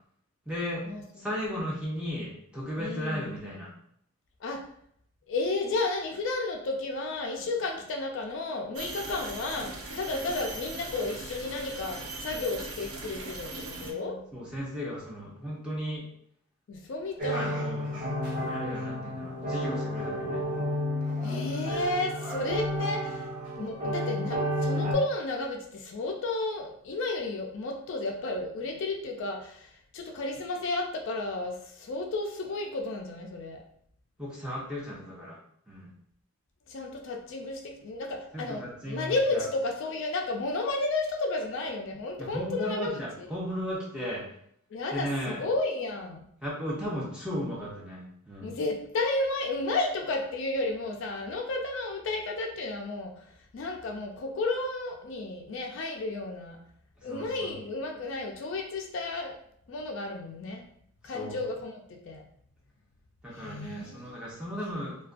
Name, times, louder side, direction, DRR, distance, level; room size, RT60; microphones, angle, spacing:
voice 1, 0.5-0.8 1.2-3.7 14.3-16.0 17.3-17.9 18.4-20.5 34.2-35.4 35.7-35.9 38.3-39.5 42.2-44.2 44.9-45.4 46.4-48.5 57.1-57.5 61.1-61.4 63.2-65.1, equal, 5° right, -5 dB, 0.5 m, -35 dB
voice 2, 2.8-3.3 4.4-4.6 5.3-14.4 16.7-17.7 21.2-33.6 36.7-43.3 44.7-46.2 48.4-56.6 57.0-59.4 59.7-60.6 61.0-62.2 63.3-64.1, left 2 dB, 55° left, 2 dB, 0.3 m, -32 dB
sound 1, 8.7-13.9, right 2 dB, 80° right, 0.5 m, -40 dB
sound 2, 17.2-24.9, equal, 35° right, 0.8 m, -31 dB
2.4 x 2.2 x 2.4 m, 0.66 s
head